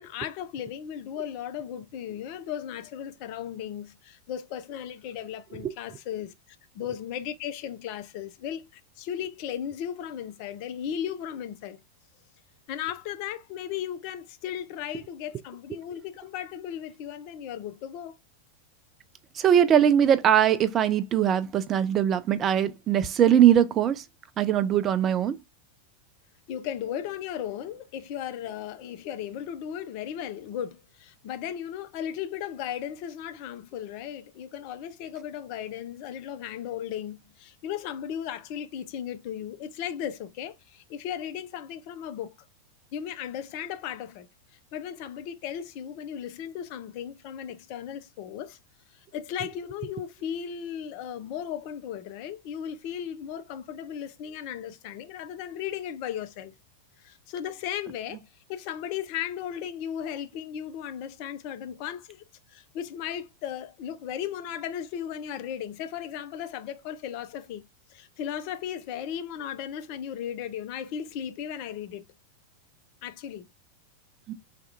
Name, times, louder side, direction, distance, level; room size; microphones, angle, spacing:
voice 1, 0.0-6.3 6.7-11.8 12.7-18.2 26.5-42.4 42.9-44.3 44.7-48.6 49.1-56.5 57.0-58.2 58.5-62.2 62.5-67.6 67.9-72.1 73.0-73.5, left 9 dB, 45° left, 0.4 m, -36 dB
voice 2, 19.3-24.0 24.4-25.4 74.3-74.4, right 9 dB, 30° right, 0.3 m, -21 dB
3.3 x 2.3 x 2.6 m
figure-of-eight pair, 90°, 0 cm